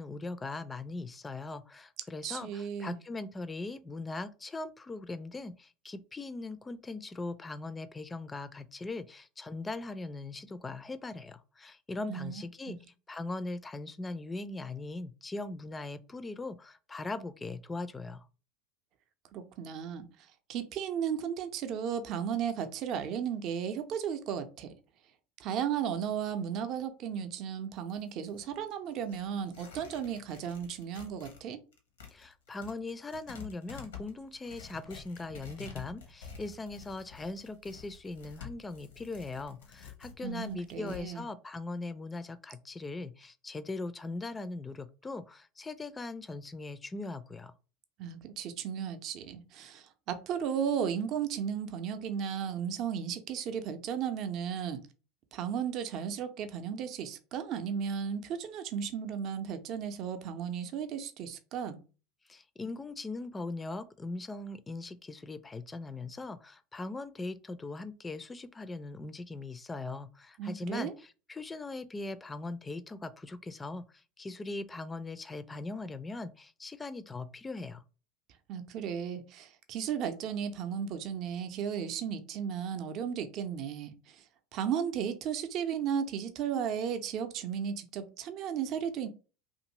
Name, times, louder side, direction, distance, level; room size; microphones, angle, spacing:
voice 1, 0.0-12.8 13.1-18.3 32.1-47.5 62.3-77.8, left 3 dB, 20° left, 0.3 m, -40 dB
voice 2, 2.2-3.0 12.1-12.8 19.3-20.1 20.5-24.7 25.4-31.6 40.2-41.3 48.0-54.8 55.3-61.8 70.4-70.9 78.5-84.2 84.5-89.1, right 8 dB, 50° right, 0.5 m, -35 dB
Tearing, 27.8-31.4 31.7-41.0, left 7 dB, 85° left, 0.7 m, -49 dB
2.6 x 2.5 x 2.9 m
hypercardioid pair, 80°, 0 cm